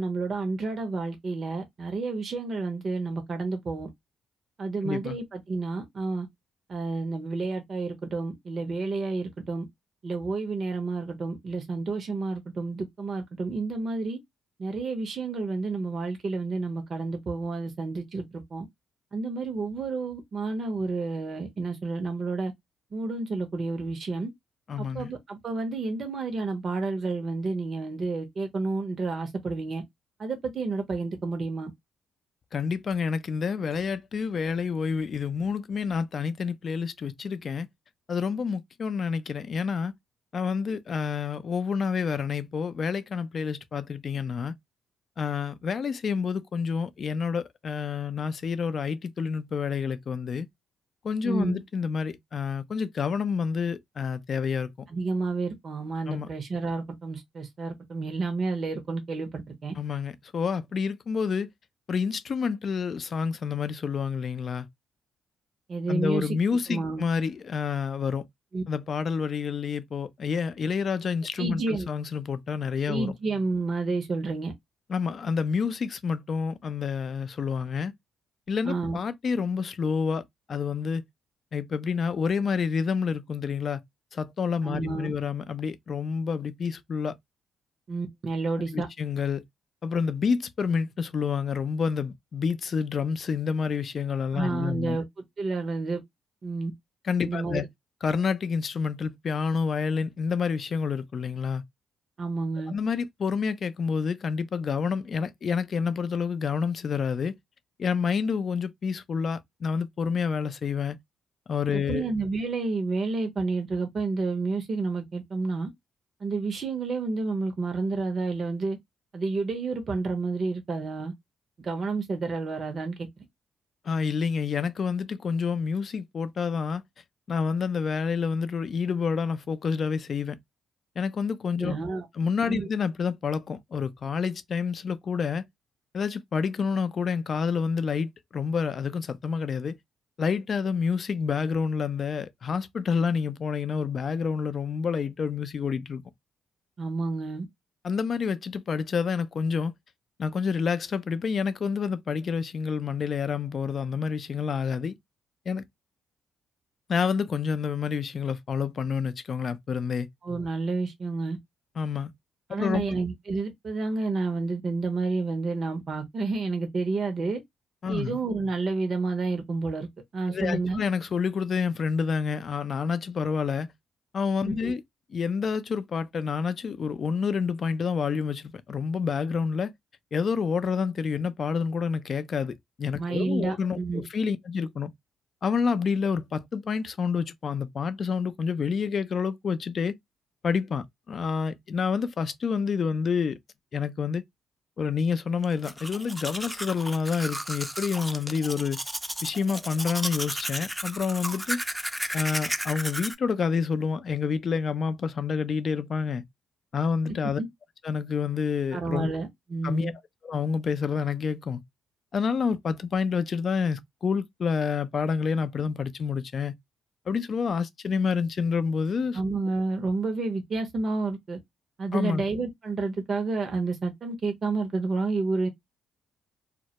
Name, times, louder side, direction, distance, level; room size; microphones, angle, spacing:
voice 1, 0.0-3.9 4.6-6.3 6.7-9.7 10.0-14.2 14.6-18.7 19.1-22.5 22.9-24.3 24.8-29.8 30.2-31.7 51.2-51.6 54.9-59.8 65.7-66.4 66.7-67.0 68.5-68.6 71.4-71.9 72.9-74.5 78.6-79.0 84.6-85.1 87.9-88.9 94.3-95.0 95.4-96.0 96.4-96.7 97.2-97.7 102.2-102.7 111.7-115.7 116.2-118.8 119.1-121.1 121.6-122.9 131.6-132.1 132.5-132.7 146.8-147.5 160.2-161.4 162.5-167.4 167.9-169.9 170.1-170.8 174.4-174.7 183.0-184.1 207.1-207.5 208.7-209.9 219.1-221.4 221.8-225.5, right 3 dB, 50° right, 0.6 m, -30 dB
voice 2, 4.8-5.2 24.7-25.1 32.5-37.7 38.1-39.9 40.3-44.6 45.2-50.5 51.0-54.7 56.1-56.3 59.8-61.5 61.9-64.7 65.9-68.2 68.7-73.1 74.9-77.9 78.5-81.0 81.5-83.8 84.1-87.2 88.7-89.4 89.8-95.0 97.0-97.6 98.0-101.6 102.7-107.4 107.8-111.0 111.5-112.1 123.9-126.8 127.3-130.4 131.0-131.8 132.2-135.4 135.9-139.8 140.2-146.0 147.8-149.7 150.2-154.9 155.5-155.6 156.9-160.1 161.8-162.1 162.5-162.8 167.8-168.2 170.3-173.7 174.1-174.8 175.1-179.7 180.1-184.9 185.4-189.9 190.4-193.4 193.7-194.2 194.8-198.8 199.2-201.6 202.1-206.2 206.7-207.4 207.8-209.1 209.6-209.9 210.2-211.6 212.1-216.5 217.1-219.2 221.9-222.2, left 6 dB, 55° left, 0.4 m, -28 dB
Domestic sounds home sounds, 195.4-203.1, equal, 5° right, 0.4 m, -34 dB
2.1 x 2.1 x 2.7 m
hypercardioid pair, 50°, 0 cm